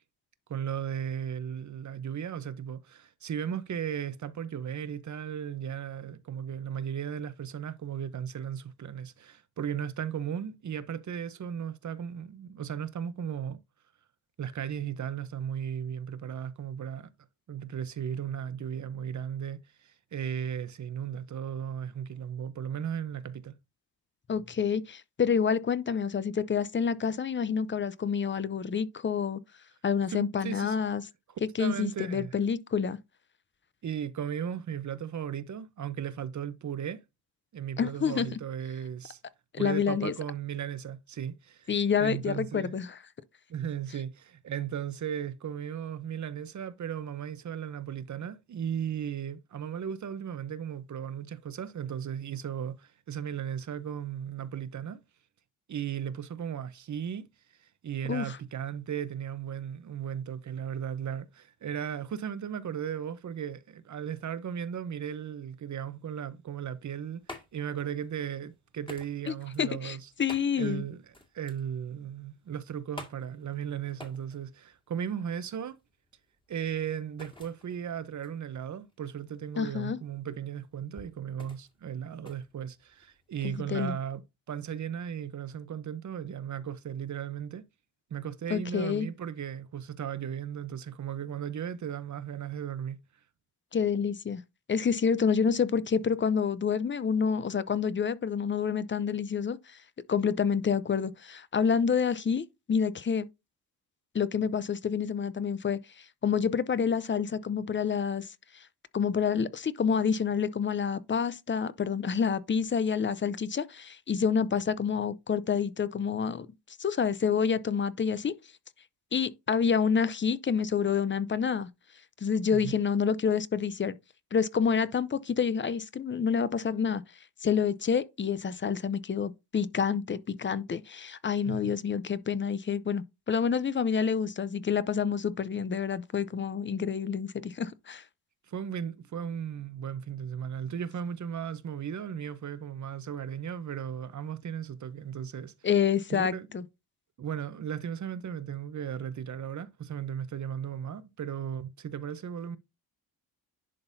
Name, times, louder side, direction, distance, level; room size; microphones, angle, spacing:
voice 1, 0.5-13.6 14.4-17.1 17.5-23.6 30.1-30.8 31.6-32.3 33.8-37.0 37.5-39.2 39.6-41.7 42.0-42.8 43.5-55.0 55.7-57.2 57.6-70.1 70.6-71.0 71.3-75.8 76.5-84.2 84.5-87.6 88.1-93.0 122.5-122.8 131.5-131.7 138.5-145.5 146.1-146.5 147.2-152.6, right 8 dB, 45° right, 0.8 m, -36 dB
voice 2, 24.3-29.4 29.8-31.0 31.6-33.0 37.8-38.3 39.5-40.1 41.7-43.0 58.0-58.4 69.3-70.8 79.6-80.0 83.4-83.9 88.5-89.1 93.7-94.4 94.7-99.8 100.1-103.3 104.1-108.6 108.9-116.5 116.8-118.3 119.1-121.7 122.2-124.0 124.3-127.0 127.4-138.0 145.6-146.6, left 6 dB, 30° left, 0.6 m, -28 dB
sound 1, 66.8-83.3, left 2 dB, 10° left, 1.9 m, -51 dB
11.0 x 3.9 x 2.7 m
cardioid pair, 95°, 40 cm